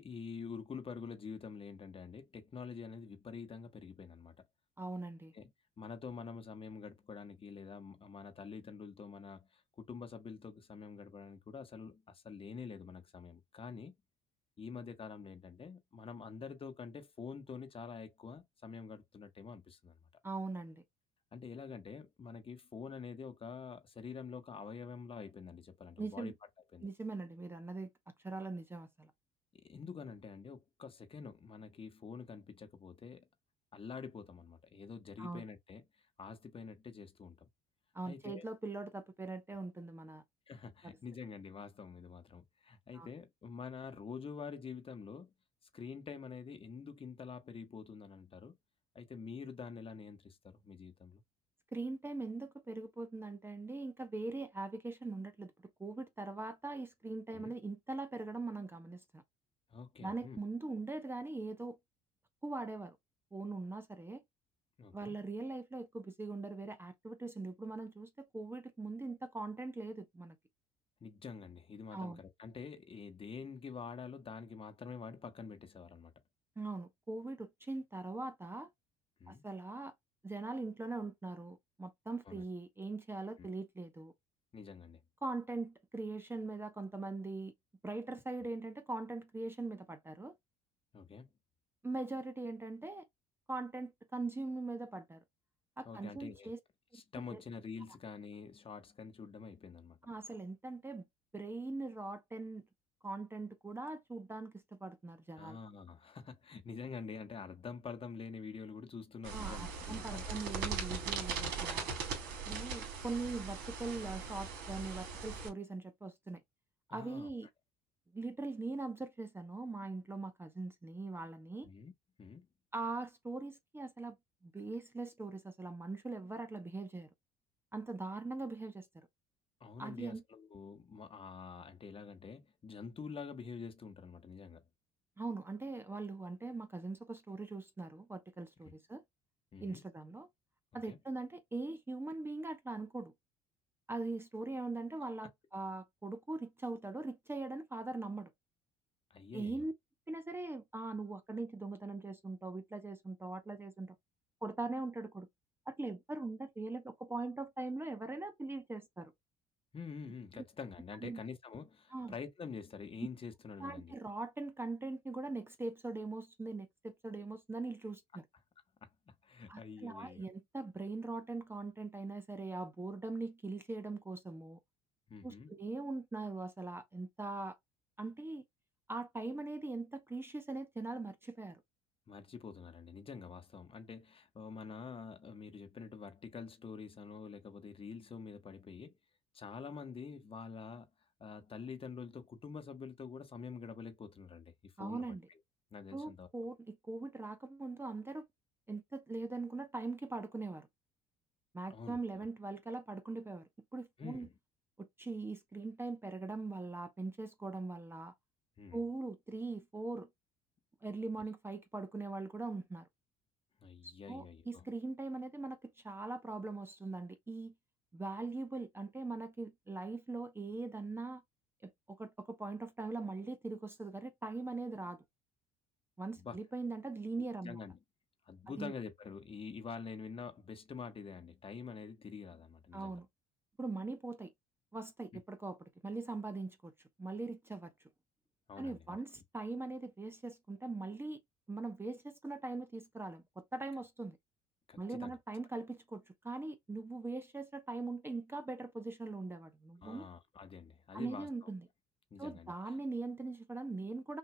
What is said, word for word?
ఈ ఉరుకులు పరుగుల జీవితంలో ఏంటంటే అండి, టెక్నాలజీ అనేది విపరీతంగా పెరిగిపోయిందనమాట. అవునండి. అంటే మనతో మనం సమయం గడుపుకోవడానికి లేదా మ మన తల్లిదండ్రులతో, మన కుటుంబ సభ్యులతో సమయం గడపడానికి కూడా అసలు అస్సలు లేనే లేదు మనకు సమయం. కానీ ఈ మధ్య కాలంలో ఏంటంటే, మనం అందరితో కంటే ఫోన్‌తోని చాలా ఎక్కువ సమయం గడుపుతున్నట్టేమో అనిపిస్తుందనమాట. అవునండి. అంటే ఎలాగంటే, మనకి ఫోన్ అనేది ఒక శరీరంలో ఒక అవయవంలా అయిపోయిందండి చెప్పాలంటే. ఒక నిజం. బాడీ పార్ట్ అయిపోయింది. నిజమేనండి. మీరన్నది అక్షరాల నిజం అసల. ఎందుకనంటే అండి, ఒక్క సెకను మనకి ఫోను కనిపించకపోతే అల్లాడిపోతామనమాట. ఏదో అవును. జరిగిపోయినట్టే, ఆస్తిపోయినట్టే చేస్తూ ఉంటాం. అవును. అయితే చేతిలో పిల్లోడు తప్పిపోయినట్టే ఉంటుంది మన పరిస్థితి. నిజంగా అండి. వాస్తవం ఇది మాత్రం. అయితే అవును. మన రోజువారీ జీవితంలో స్క్రీన్ టైమ్ అనేది ఎందుకింతలా పెరిగిపోతుందనంటారు? అయితే మీరు దాన్నెలా నియంత్రిస్తారు మీ జీవితంలో? స్క్రీన్ టైమ్ ఎందుకు పెరిగిపోతుందంటే అండి, ఇంకా వేరే యావిగేషన్ ఉండట్లేదు. ఇప్పుడు కోవిడ్ తర్వాత ఈ స్క్రీన్ టైమ్ హ్మ్. అనేది ఇంతలా పెరగడం మనం గమనిస్తున్నాం. ఓకే. దానికి హ్మ్. ముందు ఉండేది గానీ, ఏదో తక్కువ వాడేవారు. ఫోన్ ఉన్నా సరే, ఓకే. వాళ్ళ రియల్ లైఫ్‌లో ఎక్కువ బిజీగా ఉండరు. వేరే యాక్టివిటీస్ ఉండేవి. ఇప్పుడు మనం చూస్తే కోవిడ్‌కి ముందు ఇంత కాంటెంట్ లేదు మనకి. నిజంగండి. ఇది మాత్రం అవును. కరెక్ట్. అంటే ఏ దేనికి వాడాలో దానికి మాత్రమే వాడి పక్కన పెట్టేసేవారనమాట. అవును. కోవిడొచ్చిన తర్వాత హ్మ్. అసలా జనాలు ఇంట్లోనే ఉంటున్నారు. మొత్తం ఫ్రీ. అవునండి. ఏం చేయాలో హ్మ్. తెలియట్లేదు. నిజంగండి. కాంటెంట్ క్రియేషన్ మీద కొంతమంది బ్రైటర్ సైడ్ ఏంటంటే కాంటెంట్ క్రియేషన్ మీద పడ్డారు. ఓకే. మెజారిటీ ఏంటంటే కాంటెంట్ కన్జ్యూమింగ్ మీద పడ్డారు. ఆ ఓకే. అంటే కన్జ్యూమ్ చేసి ఇష్టమొచ్చిన రీల్స్ కానీ, షార్ట్స్ కానీ చూడడం అయిపోయిందనమాట. ఆ! అసలెంతంటే బ్రెయిన్ రాటెన్ కాంటెంట్ కూడా చూడ్డానికి ఇష్టపడుతున్నారు జనాలు. ఆ! నిజంగా అండి. అంటే అర్థం పర్థం లేని వీడియోలు గూడా చూస్తున్నారు ఆ! నిజంగా అర్థం చెప్పాలంటే. పర్థం లేని వీడియోలు అసల. ఇప్పుడు కొన్ని వర్టికల్ షార్ట్స్ గాని, వర్టికల్ స్టోరీస్ అని చెప్పి వస్తున్నాయి. ఆ! అవి అవునండి. లిటరల్ నేను అబ్జర్వ్ చేశాను. మా ఇంట్లో మా కజిన్స్‌ని వాళ్ళని. హ్మ్. హ్మ్. ఆ స్టోరీస్‌కి అసల బేస్‌లెస్ స్టోరీస్ అసల మనుషులెవ్వరు అట్లా బిహేవ్ చేయరు. అంత దారుణంగా బిహేవ్ చేస్తారు. అవునండి. అది ఎన్ అసలు మ ఆహ్, అంటే ఎలాగంటే జంతువుల్లాగా బిహేవ్ చేస్తూ ఉంటారనమాట నిజంగా. అవును. అంటే వాళ్ళు అంటే మా కజిన్స్ ఒక స్టోరీ చూస్తున్నారు. వర్టికల్ హ్మ్. స్టోరీస్ హుహు. ఇన్‌స్టాగ్రామ్‌లో. ఓకే. అదెట్లుందంటే ఏ హ్యూమన్ బీయింగ్ అట్లా అనుకోడు. అది స్టోరీ ఏముందంటే వాళ్ళ ఆహ్, కొడుకు రిచ్ అవుతాడు. రిచ్ అయ్యాడని ఫాదర్ నమ్మడు. ఏం అయ్యయ్యో! చెప్పినా సరే ఆ! నువ్వు అక్కడి నుంచి దొంగతనం చేసుంటావు, ఇట్లా చేసుంటావు, అట్లా చేసుంటావు. కొడతానే ఉంటాడు కొడుకు. అట్లా ఎవ్వరు ఉండరు. రియల్ లైఫ్‌లో ఒక పాయింట్ ఆఫ్ టైమ్‌లో ఎవరైనా బిలీవ్ చేస్తారు. హ్మ్. హ్మ్. హ్మ్. ఖచ్చితంగా అండి. అంటే కనీసం ఆ! ప్రయత్నం చేస్తారు. ఏం చేస్తున్నాడు వీడని ఇలాంటి జెప్పి. రాటెన్ కంటెంట్‌ని గూడా నెక్స్ట్ ఎపిసోడ్ ఏమొస్తుంది? నెక్స్ట్ ఎపిసోడ్ ఏమొస్తుందని ఈళ్ళు చూస్తున్నారు. అసలా అయ్యయ్యో! ఎంత బ్రెయిన్ రాటెన్ కాంటెంట్ అయినా సరే, ఆ బోర్డమ్‌ని కిల్ చేయడం కోసము హుహు. చూస్తూనే ఉంటున్నారు అసల. ఎంత అంటే ఆ టైం అనేది ఎంత ప్రీషియస్ అనేది జనాలు మర్చిపోయారు. మర్చిపోతున్నారండి. నిజంగా వాస్తవం. అంటే ఆహ్, మన ఆ, మీరు చెప్పినట్టు వర్టికల్ స్టోరీస్ అనో, లేకపోతే రీల్సో మీద పడిపోయి చాలామంది వాళ్ళ ఆహ్, తల్లిదండ్రులతో, కుటుంబ సభ్యులతో గూడా సమయం గడపలేకపోతున్నారండి. ఈ ఫోన్‌లో అవునండి. పడిపోయి. నాకు ఇప్పుడు తెలిసినంత వరకు. కోవ్ ఈ కోవిడ్ రాకముందు అందరూ ఎంత లేదనుకున్నా టైంకి పడుకునేవారు. అవును. మాక్సిమం పదకొండు, పన్నెండు కల్లా పడుకుండిపోయేవారు. ఇప్పుడు ఫోన్ హ్మ్. వచ్చి ఈ స్క్రీన్ టైమ్ పెరగడం వల్ల, పెంచేసుకోవడం వల్ల హ్మ్. రెండు, మూడు, నాలుగు ఎర్లీ మార్నింగ్ 5కి పడుకునే వాళ్ళు కూడా ఉంటున్నారు. సో, ఈ అయ్యయ్యయ్యో! స్క్రీన్ టైమ్ అనేది మనకి చాలా ప్రాబ్లమ్ ఒస్తుందండి. ఈ వాల్యుబుల్ అంటే మనకి లైఫ్‌లో ఏదన్నా ఎప్ ఒక ఒక పాయింట్ ఆఫ్ టైమ్‌లో మళ్ళీ తిరిగొస్తది గానీ, టైమ్ అనేది రాదు. వన్స్ అబ్బా! వెళ్ళిపోయిందంటే అది లీనియర్ నిజంగా అన్నమాట. అండి. అది అద్భుతంగా చెప్పారు. ఈ ఇవాళ నేను విన్న బెస్ట్ మాట ఇదే అండి. టైం అనేది తిరిగి రాదనమాట నిజంగా. అవును. ఇప్పుడు మనీ పోతాయి. వస్తాయి హ్మ్. ఎప్పటికో అప్పటికి. మళ్ళీ సంపాదించుకోవచ్చు. మళ్ళీ రిచ్ అవ్వచ్చు. కానీ అవునండి. వన్స్ వాస్తవం. టైమ్ అనేది వేస్ట్ చేసుకుంటే మళ్ళీ మనం వేస్ట్ చేసుకున్న టైమ్‌ని తీసుకురాలేం. కొత్త టైమ్ ఒస్తుంది. మళ్ళీ మనం ఖచ్చితంగా. టైం ఖచ్చితంగా. కల్పించుకోవచ్చు. కానీ నువ్వు వేస్ట్ చేసిన టైమ్ ఉంటే ఇంకా బెటర్ పొజిషన్‌లో ఉండేవాడివి ఆ! నువ్వు అదే అండి. అది అనేది వాస్తవం. ఉంటుంది. సో, నిజంగా అండి. దాన్ని నియంత్రించుకోవడం నేను కూడా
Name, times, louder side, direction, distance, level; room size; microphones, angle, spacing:
voice 1, 0.0-4.4 5.3-5.5 5.8-13.9 14.6-19.9 21.3-26.3 26.7-26.9 29.5-33.3 33.7-37.5 38.1-38.4 40.5-45.3 45.7-48.5 48.9-51.2 57.3-57.5 59.7-60.4 64.8-65.1 71.0-76.1 79.2-79.5 82.3-82.4 83.4-83.5 84.5-85.0 90.9-91.3 95.8-96.5 96.9-100.0 105.4-110.3 116.9-117.3 121.6-121.9 122.2-122.5 129.6-134.6 139.5-139.8 140.9-141.0 149.1-149.6 159.7-163.9 168.8-170.2 175.1-175.5 182.1-189.0 189.3-190.9 191.2-195.2 195.7-196.3 201.7-202.0 204.0-204.3 208.6-208.8 213.6-214.6 226.2-226.4 227.4-227.7 228.3-233.0 238.5-239.0 244.7-245.2 249.8-251.5 252.1-252.7, left 5 dB, 30° left, 1.1 m, -47 dB
voice 2, 4.8-5.3 20.2-20.8 26.0-26.3 26.8-27.9 28.2-29.1 35.2-35.4 37.9-40.2 40.8-41.0 42.9-43.1 51.7-55.5 55.8-59.2 60.0-61.8 62.4-63.0 63.3-64.2 64.9-70.4 71.9-72.2 76.6-78.7 79.3-79.9 80.2-84.1 85.2-87.5 87.8-90.3 91.8-93.1 93.5-95.2 95.8-96.6 96.9-97.0 97.3-97.4 100.1-101.0 101.3-102.7 103.0-105.6 109.3-111.9 112.5-116.4 116.9-117.5 118.1-121.7 122.7-124.2 124.4-127.1 127.7-129.1 129.8-130.2 135.2-139.0 139.6-140.3 140.7-143.1 143.9-148.3 149.3-149.7 150.1-154.0 154.4-155.3 155.7-159.1 160.3-160.4 161.0-161.2 161.9-162.1 163.6-168.2 169.5-174.6 175.2-177.6 178.0-178.4 178.9-181.6 194.8-195.2 195.9-198.3 198.7-200.7 201.5-204.3 204.8-208.1 208.7-210.1 210.8-212.9 213.8-217.5 217.9-221.2 221.6-225.0 226.0-227.6 228.6-228.7 232.7-233.1 233.6-234.3 234.7-235.6 235.8-236.7 237.0-237.7 238.6-241.2 241.5-244.2 244.8-250.1 250.9-251.7 252.2-254.2, right 3 dB, 15° right, 0.8 m, -41 dB
sound 1, 109.2-115.5, right 5 dB, 70° right, 2.3 m, -40 dB
5.8 x 2.8 x 2.2 m
supercardioid pair, 85°, 17 cm